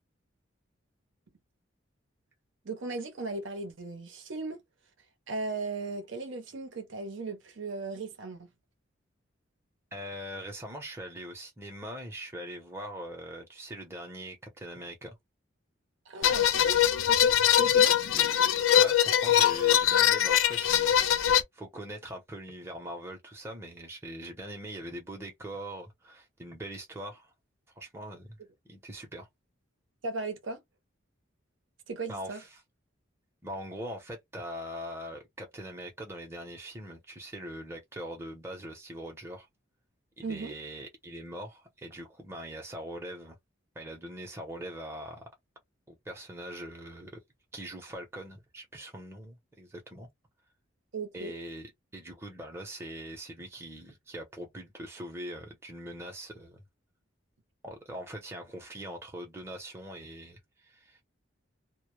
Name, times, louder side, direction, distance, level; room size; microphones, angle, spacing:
voice 1, 2.6-4.6 5.3-8.5 16.1-16.8 17.1-18.0 30.0-30.6 31.9-32.4 40.2-40.5 50.9-51.3, right 3 dB, 70° right, 0.6 m, -37 dB
voice 2, 9.9-15.2 18.0-18.3 18.8-27.3 27.8-29.3 32.1-32.6 33.4-39.5 40.2-43.4 43.7-45.3 45.9-47.2 47.5-50.1 51.1-56.6 57.6-61.0, right 1 dB, 10° right, 0.7 m, -42 dB
sound 1, 16.2-21.4, left 10 dB, 85° left, 0.4 m, -22 dB
2.1 x 2.0 x 3.0 m
head